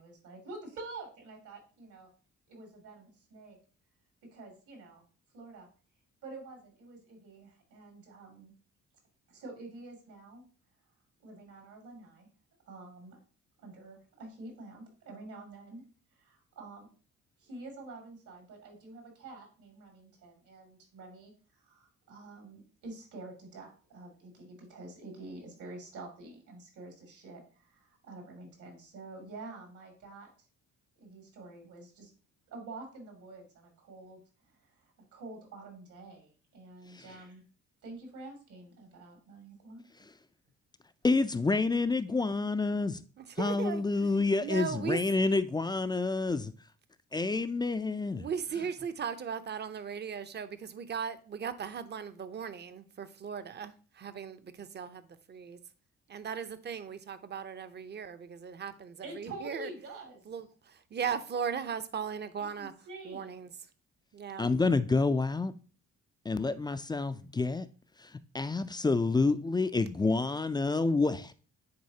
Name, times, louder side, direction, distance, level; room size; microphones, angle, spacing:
voice 1, 0.0-2.1 2.5-3.6 4.3-5.0 5.3-5.7 6.2-8.5 9.3-10.4 11.2-12.3 12.7-13.2 13.6-15.8 16.2-16.9 17.4-21.3 21.6-30.3 31.0-32.1 32.5-34.2 34.5-37.4 37.8-40.1 59.0-60.2 62.5-63.3, right 2 dB, 80° right, 2.7 m, -48 dB
voice 2, 41.0-43.0 43.4-46.5 47.1-48.2 64.4-65.5 66.2-67.7 68.0-71.3, left 3 dB, 15° left, 0.3 m, -28 dB
voice 3, 43.2-43.8 44.4-45.0 46.4-46.5 47.4-47.5 48.1-55.6 56.1-59.7 60.3-62.7 63.0-63.5 64.1-64.5, right 7 dB, 35° right, 0.6 m, -38 dB
9.5 x 4.0 x 2.8 m
cardioid pair, 90°, 30 cm